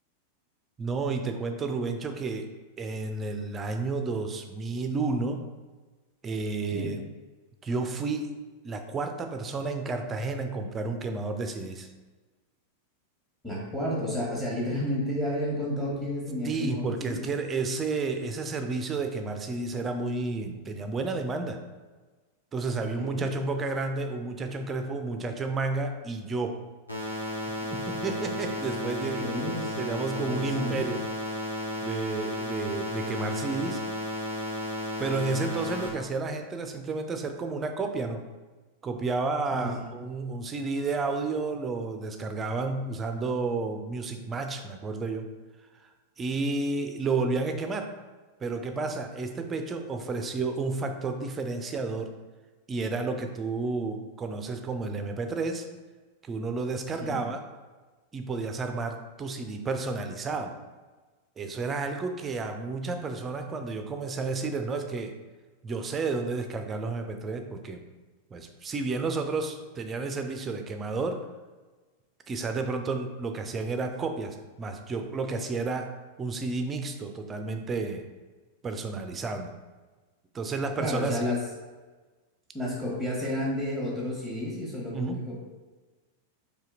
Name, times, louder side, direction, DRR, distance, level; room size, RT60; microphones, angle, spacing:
voice 1, 0.8-2.5 2.8-5.4 6.2-7.0 7.6-8.3 8.6-11.9 16.4-21.6 22.5-26.6 27.7-29.3 29.8-31.0 31.8-33.8 35.0-38.3 38.8-45.3 46.2-47.9 48.4-52.1 52.7-55.6 56.2-57.4 58.1-60.5 61.4-65.1 65.6-67.8 68.3-71.2 72.3-75.9 76.2-78.0 78.6-79.5 80.3-81.2 84.9-85.2, right 3 dB, 20° right, 6 dB, 0.5 m, -31 dB
voice 2, 13.4-17.2 23.0-23.3 29.0-29.8 30.3-30.8 39.5-39.9 57.0-57.2 80.8-81.4 82.5-85.4, left 1 dB, 5° left, -6 dB, 1.2 m, -31 dB
sound 1, 26.9-35.9, left 1 dB, 85° left, 1.1 m, -33 dB
4.2 x 2.8 x 3.8 m, 1.3 s
figure-of-eight pair, 90°, 0 cm